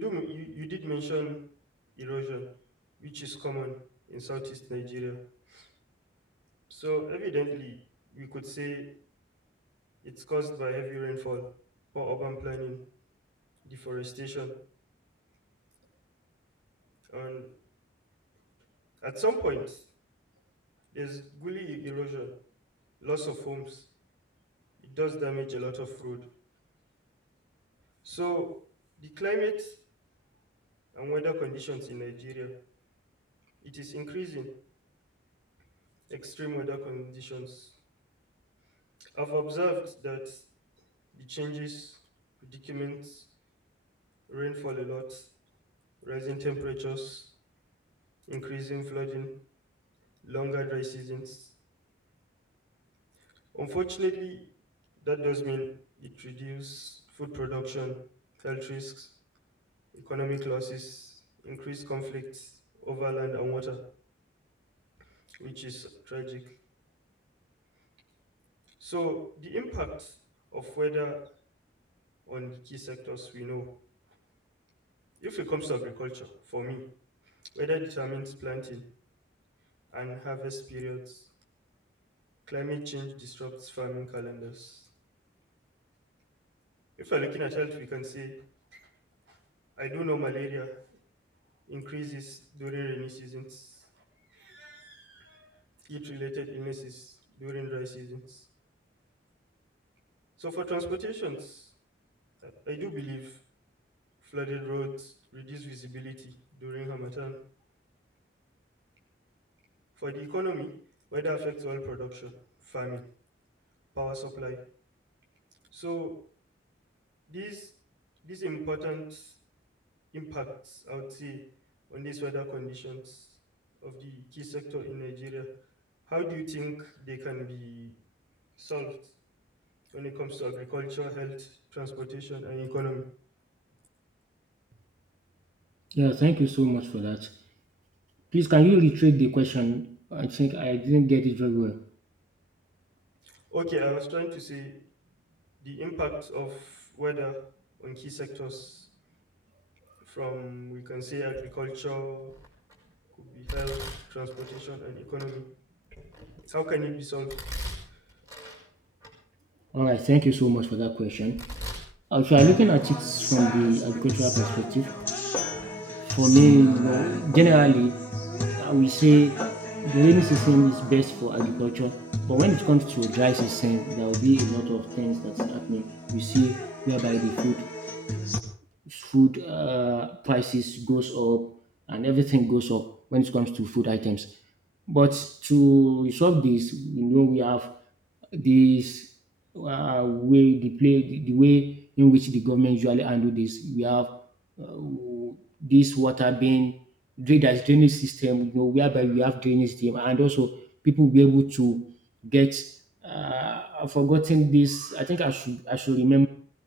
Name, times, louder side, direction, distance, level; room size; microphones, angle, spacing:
voice 1, 0.0-1.4 2.0-2.4 3.0-3.7 4.1-5.2 5.5-5.7 6.7-7.8 8.1-8.8 10.3-11.4 11.9-12.8 13.6-14.5 17.1-17.5 19.0-19.8 20.9-22.3 23.0-23.8 24.8-26.2 28.0-28.5 29.0-29.7 30.9-32.5 33.7-34.4 36.1-37.7 39.1-40.4 41.1-42.0 42.4-43.2 44.3-45.2 46.0-47.3 48.3-49.3 50.3-51.5 53.5-54.4 55.0-55.7 56.0-57.9 58.4-59.1 60.1-61.1 61.4-62.5 62.8-63.8 65.4-66.4 68.8-70.1 70.5-71.2 72.3-73.6 75.2-76.8 77.6-78.8 79.9-81.2 82.5-84.8 87.0-88.3 88.7-88.8 89.8-90.7 91.7-93.7 94.4-95.5 95.9-98.4 100.4-101.6 102.4-103.3 104.3-107.4 110.0-110.7 111.1-112.3 112.7-113.0 114.0-114.6 115.7-116.1 117.3-117.7 118.2-119.2 120.1-121.4 121.9-123.2 123.8-125.5 126.1-127.9 128.6-128.9 129.9-133.0 143.5-144.7 145.6-147.4 147.8-148.8 150.1-152.3 153.2-153.8 154.1-155.4 156.5-157.4, right 1 dB, 80° right, 5.3 m, -34 dB
voice 2, 135.9-137.3 138.3-141.8 159.7-161.5 162.1-164.9 166.0-168.1 168.6-169.6 169.8-176.6 176.9-177.7 178.9-181.6 181.9-184.3 184.9-187.8 188.3-189.1 189.5-194.2 194.6-195.4 195.6-196.8 197.2-200.6 200.8-201.9 202.3-202.8 203.0-206.3, right 2 dB, 40° right, 0.7 m, -22 dB
Domestic sounds home sounds, 151.3-151.7 152.3-152.7 153.5-154.6 155.2-155.3 155.9-156.6 157.3-158.6 159.0-159.1 159.7-160.6 161.1-161.9 162.3-163.0 163.3-163.4 164.2-164.3 165.0-165.1 165.4-165.6, equal, 20° right, 5.7 m, -40 dB
sound 1, 162.4-178.4, left 1 dB, 10° left, 1.9 m, -32 dB
22.5 x 17.5 x 3.6 m
head